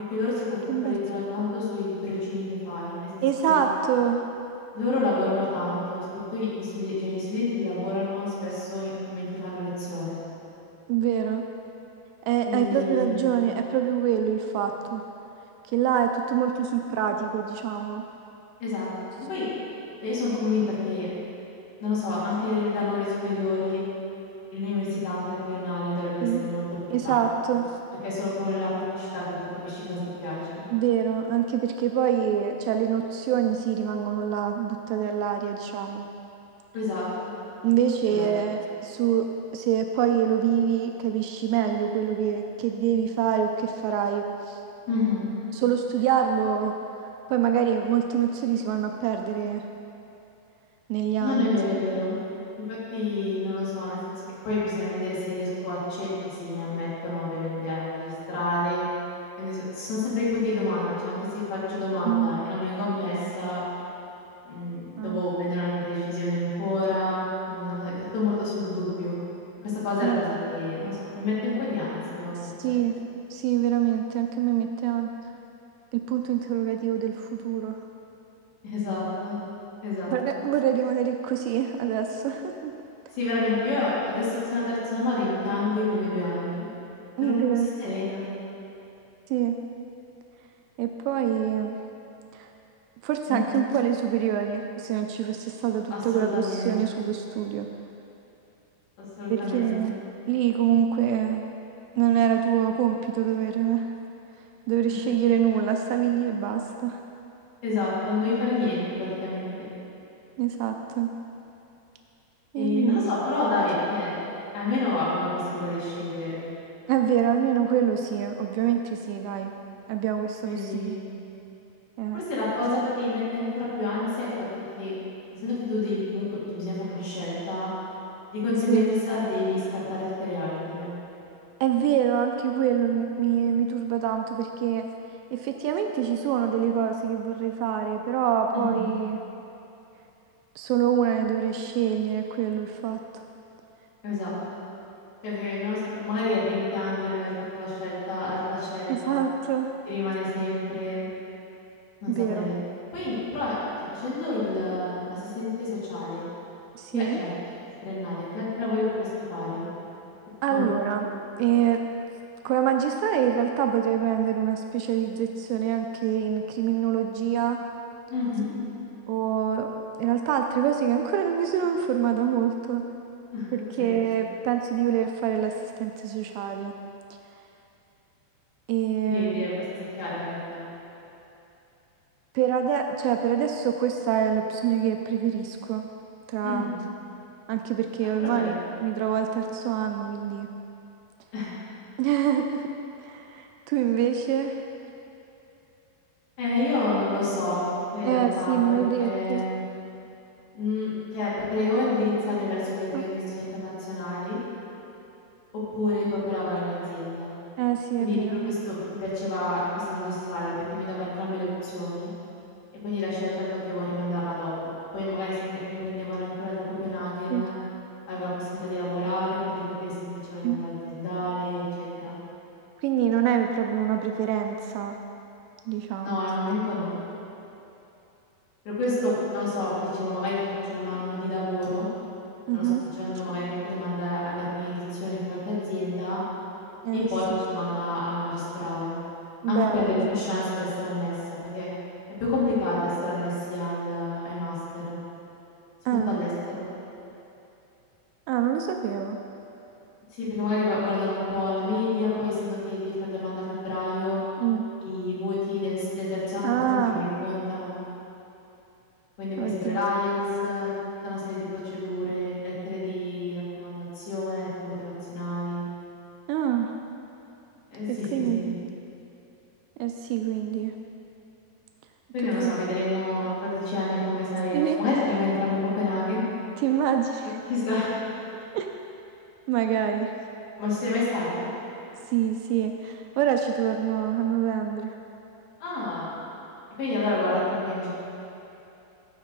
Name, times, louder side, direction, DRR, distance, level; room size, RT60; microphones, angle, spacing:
voice 1, 0.1-3.1 3.4-3.6 4.7-10.1 12.5-13.3 18.6-18.9 19.3-19.5 20.0-21.1 21.8-23.8 24.5-26.6 27.0-27.2 27.5-27.6 28.0-29.2 29.6-30.6 36.7-37.3 38.1-38.3 44.9-45.2 51.2-52.2 52.6-58.8 59.4-63.6 64.5-69.2 69.6-72.5 78.6-79.4 79.8-80.4 83.1-86.7 87.2-87.4 87.8-88.3 93.3-93.6 95.9-97.0 99.0-100.0 107.6-109.7 112.6-114.2 114.5-116.5 120.5-121.1 122.1-124.5 124.8-124.9 125.4-127.7 128.3-130.9 138.5-138.9 144.0-144.6 145.2-149.2 149.9-151.1 152.0-152.6 152.9-153.5 153.9-156.3 156.9-157.3 157.8-159.7 160.5-160.7 168.1-168.5 173.3-173.5 173.8-174.0 179.0-179.6 180.0-180.7 186.4-186.8 188.0-188.6 191.3-191.5 196.4-199.6 200.5-204.4 205.5-207.4 208.0-209.6 209.9-212.1 212.8-213.3 213.7-214.5 214.9-217.6 218.1-222.2 226.0-227.0 228.7-230.4 230.7-231.9 232.5-232.7 233.0-236.2 236.9-238.9 239.5-241.7 242.1-245.0 246.1-246.7 250.1-254.2 254.8-257.8 259.2-260.7 261.0-265.6 267.7-268.5 272.1-276.2 277.2-277.9 280.6-281.5 285.6-286.1 286.8-287.9, left 2 dB, 90° left, -9 dB, 4.7 m, -29 dB
voice 2, 0.7-1.0 3.2-4.2 10.9-11.4 12.3-15.0 15.7-18.1 26.2-26.4 26.9-27.7 30.7-36.1 37.6-39.3 39.5-44.6 45.5-46.8 47.3-49.7 50.9-51.6 62.1-62.3 65.0-65.2 70.0-70.2 72.4-73.0 73.3-75.1 75.9-77.8 80.1-82.7 87.2-87.7 89.3-89.6 90.8-91.8 92.3-92.5 93.0-97.7 99.3-99.9 100.3-101.4 102.0-103.9 104.7-107.0 110.4-111.1 112.5-113.1 116.9-119.5 119.9-121.0 122.0-122.2 128.7-128.9 131.6-134.9 135.3-139.2 140.6-143.2 148.9-149.7 152.1-152.5 156.8-157.2 160.4-161.1 161.4-161.8 162.5-167.6 169.1-172.8 173.5-175.5 175.8-176.7 178.7-179.4 182.4-185.8 186.3-186.7 187.5-190.5 192.0-192.6 193.0-194.7 198.0-199.5 202.9-203.0 207.6-208.5 217.3-217.5 220.4-220.7 222.8-225.0 225.7-226.2 232.5-232.8 236.8-237.4 239.4-240.1 245.9-246.2 248.3-249.2 254.4-254.7 256.4-257.0 259.4-259.8 266.3-266.7 267.9-268.5 269.8-270.7 272.4-272.5 274.5-274.8 276.6-277.4 278.5-278.7 279.5-280.1 282.1-285.0, right 9 dB, 90° right, 4 dB, 2.7 m, -25 dB
13.0 x 9.4 x 3.8 m, 2.8 s
omnidirectional pair, 4.8 m